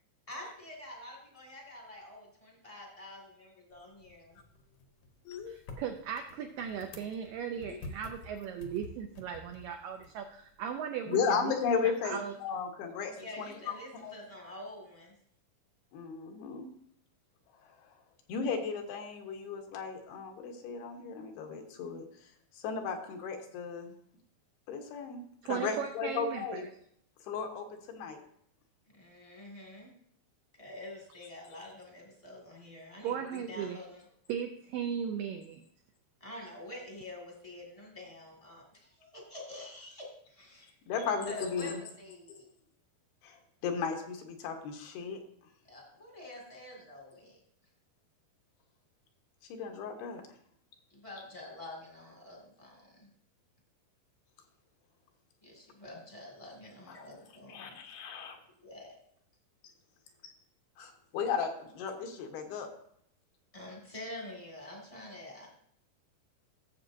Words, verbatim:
I still got a lot of people on here. I got like over twenty-five thousand members on here. Cause I clicked on your thing earlier and I was able to listen to like one of y'all older shows. I wonder if we yeah, I'm looking at it saying, uh, congrats yeah, to twenty. Yeah, you can listen to some old ones. Mm-hmm. You had did a thing where you was like, um, what they said on here? Let me go back to it. Something about congrats to, what they saying? Congrats to Floor open tonight. Mm-hmm. Okay, it's still got a lot of them episodes on here. four hundred fifteen minutes. I don't know what the hell was said in them damn. Um, that probably used to be. Them nights used to be talking shit. Yeah, who the hell said though, man? She done dropped out. You probably tried logging on her other phone. Yeah, she probably tried logging on my other phone. Yeah. We gotta jump this shit back up. I'm telling you, I'm trying to.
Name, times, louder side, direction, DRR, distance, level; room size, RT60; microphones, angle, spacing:
voice 1, 0.3-4.4 13.1-15.1 28.9-29.9 30.6-34.0 36.2-42.5 45.6-47.4 50.9-53.1 55.4-57.8 58.2-58.3 58.6-58.9 63.5-65.5, left 1 dB, 20° left, -2 dB, 0.9 m, -47 dB
sound 1, 3.7-10.7, left 2 dB, 65° left, 1.8 m, -50 dB
voice 2, 5.5-11.5 11.8-12.4 25.4-26.6 33.0-33.8 34.3-35.6, right 8 dB, 80° right, 4 dB, 2.1 m, -37 dB
voice 3, 11.1-13.8 14.0-14.1 15.9-16.7 17.7-17.8 18.3-22.1 22.5-23.9 24.7-25.2 25.5-26.7 27.2-28.2 40.9-41.8 43.2-43.4 43.6-45.2 49.5-50.2 56.9-57.1 57.5-58.4 60.8-62.7, left 6 dB, 80° left, 4 dB, 3.0 m, -35 dB
16.5 x 7.3 x 2.6 m, 0.67 s
omnidirectional pair, 4.5 m